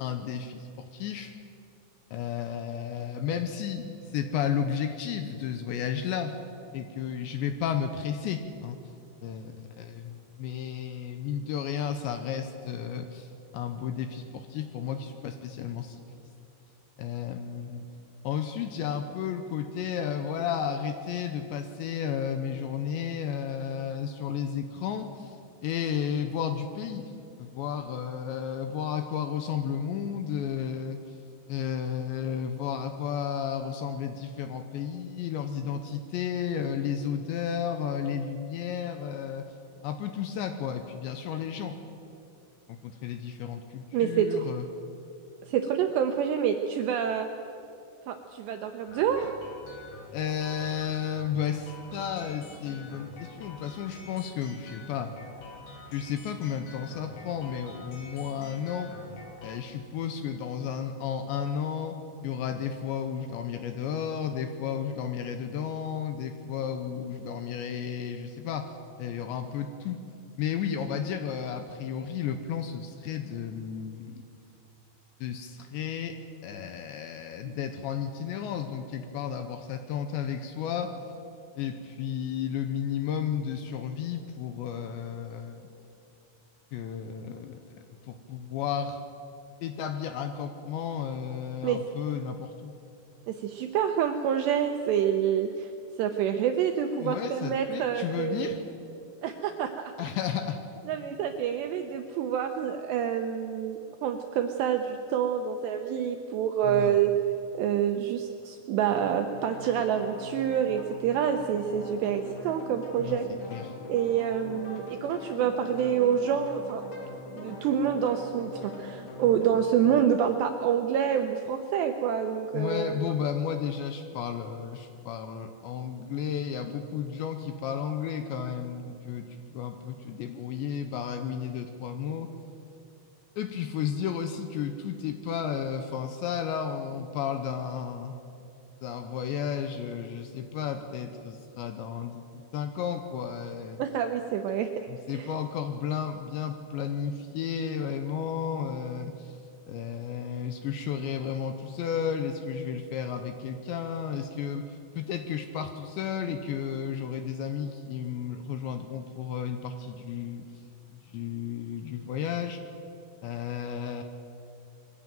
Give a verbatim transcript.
un défi sportif, euh, même si c'est pas l'objectif de ce voyage-là et que je vais pas me presser, hein. Euh, mais mine de rien, ça reste euh, un beau défi sportif pour moi qui suis pas spécialement cycliste. Euh, ensuite, il y a un peu le côté, euh, voilà, arrêter de passer euh, mes journées euh, sur les écrans et voir du pays, voir, euh, voir à quoi ressemble le monde, euh, euh, voir à quoi ressemblent les différents pays, leurs identités, euh, les odeurs, euh, les lumières, euh, un peu tout ça, quoi. Et puis bien sûr les gens, rencontrer les différentes Mais c'est cultures. trop, euh, c'est trop bien comme projet, mais tu vas, enfin, tu vas dormir dehors? Euh, bah ça, c'est une bonne question. De toute façon, je pense que, je sais pas, je sais pas combien de temps ça prend, mais au moins un an. Euh, je suppose que dans un, en un an, il y aura des fois où je dormirai dehors, des fois où je dormirai dedans, des fois où je dormirai, je sais pas, il y aura un peu de tout. Mais oui, on va dire, euh, a priori, le plan, ce serait de, ce serait euh, d'être en itinérance, donc quelque part d'avoir sa tente avec soi, et puis le minimum de survie pour, euh, que, pour pouvoir établir un campement euh, Mais un peu n'importe où. mais c'est super comme projet, c'est, ça fait rêver de pouvoir Ouais, se ça te permettre. plaît? Tu veux venir? Non, mais ça fait rêver de pouvoir euh, prendre comme ça du temps dans sa vie pour euh, euh, juste bah, partir à l'aventure, et cetera. C'est c'est super excitant comme Non, projet. c'est clair. Et, euh, et comment tu vas parler aux gens, enfin, de tout le monde dans ce, enfin, au- dans ce monde ne parle pas anglais ou français, quoi. Donc, euh, Ouais, bon, bah moi déjà, je parle, euh, je parle anglais. Il y a beaucoup de gens qui parlent anglais quand même. Donc euh, tu peux un peu te débrouiller, baragouiner deux, trois mots. Et puis il faut se dire aussi que tout est pas. euh, Enfin, ça là, on parle d'un d'un voyage, euh, je sais pas, peut-être ce sera dans cinq ans, quoi. euh, ah oui, c'est vrai. Donc c'est pas encore bien, bien planifié vraiment. euh, euh, est-ce que je serai vraiment tout seul? Est-ce que je vais le faire avec quelqu'un? Est-ce que peut-être que je pars tout seul et que j'aurai des amis qui me rejoindront pour euh, une partie du, du, du voyage? Euh,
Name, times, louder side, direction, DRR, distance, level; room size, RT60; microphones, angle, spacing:
voice 1, 0.0-1.3 2.1-6.4 6.7-8.8 9.2-16.0 17.0-17.9 18.2-25.4 25.6-27.0 27.4-31.0 31.5-39.5 39.8-41.8 42.8-44.7 50.1-55.1 55.9-59.0 59.4-62.0 62.2-68.7 69.0-70.0 70.4-74.2 75.2-76.2 76.4-81.0 81.6-85.6 86.7-89.0 89.6-92.7 97.0-98.6 100.0-100.6 106.6-107.0 113.0-113.2 113.5-113.8 122.5-132.3 133.4-138.1 138.8-143.8 144.9-149.4 149.7-160.4 161.1-162.6 163.2-164.0, left 8 dB, 75° left, 7 dB, 2.8 m, -33 dB
voice 2, 43.9-44.3 45.5-47.3 48.1-49.3 77.5-77.6 91.6-91.8 93.3-95.7 96.0-98.6 99.2-99.9 100.9-107.1 107.5-113.2 113.9-116.8 117.4-123.0 143.8-144.7 145.1-145.3, right 9 dB, 80° right, 5 dB, 2.5 m, -27 dB
sound 1, 48.9-59.5, left 2 dB, 60° left, 4.2 m, -47 dB
sound 2, 108.9-119.9, left 2 dB, 40° left, 3.5 m, -42 dB
22.5 x 14.5 x 9.1 m, 2.6 s
omnidirectional pair, 5.9 m